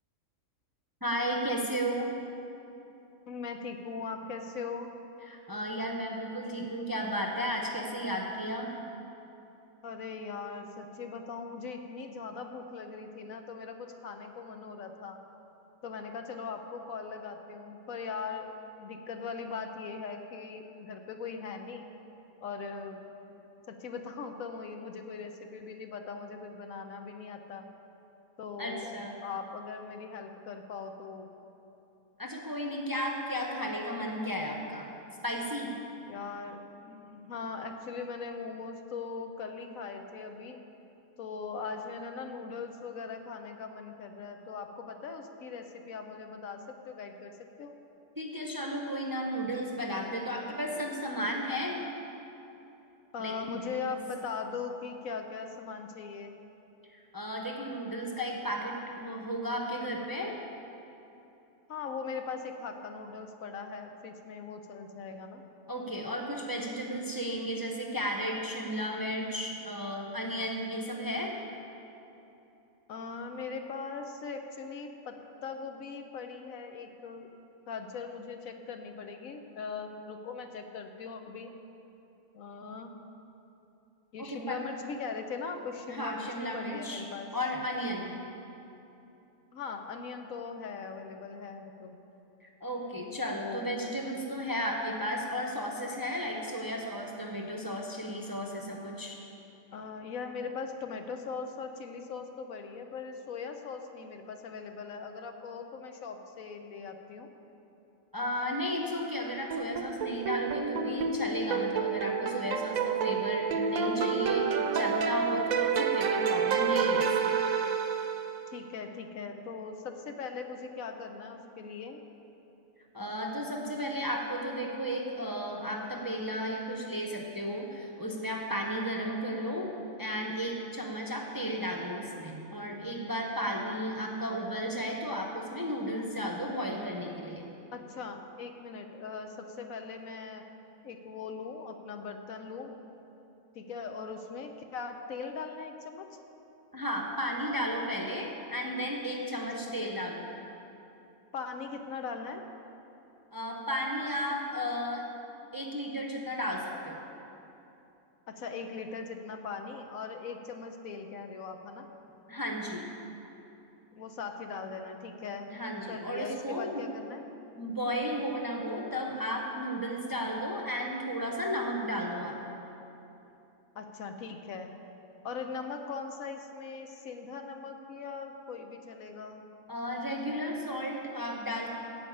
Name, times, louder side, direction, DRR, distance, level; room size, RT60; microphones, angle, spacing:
voice 1, 1.0-2.1 5.3-8.8 28.6-29.1 32.2-34.9 35.2-35.7 48.2-51.8 53.2-53.4 56.9-60.3 65.7-71.3 84.2-84.6 85.9-87.1 87.3-88.2 92.4-99.2 108.1-117.4 122.9-129.7 130.0-137.4 146.7-150.2 153.3-155.0 155.5-157.0 161.9-162.0 162.3-162.9 165.5-166.9 167.5-172.4 179.7-181.7, equal, 20° right, 0 dB, 0.8 m, -34 dB
voice 2, 3.3-4.9 9.8-15.2 15.8-21.9 22.4-23.0 23.7-27.6 28.4-28.9 29.2-31.3 36.0-40.6 41.2-47.8 53.1-56.4 61.7-65.4 72.9-77.3 77.7-81.5 82.3-82.9 84.1-87.3 89.5-92.0 93.4-93.6 99.7-107.3 118.5-122.0 137.7-140.4 140.8-142.8 143.5-146.1 149.5-150.1 151.3-152.4 158.3-161.9 164.0-165.5 165.9-167.2 173.7-174.8 175.2-179.4, left 5 dB, 70° left, 5 dB, 1.2 m, -40 dB
sound 1, 109.5-118.4, right 6 dB, 75° right, 1.2 m, -29 dB
14.0 x 5.2 x 8.6 m, 2.9 s
omnidirectional pair, 1.5 m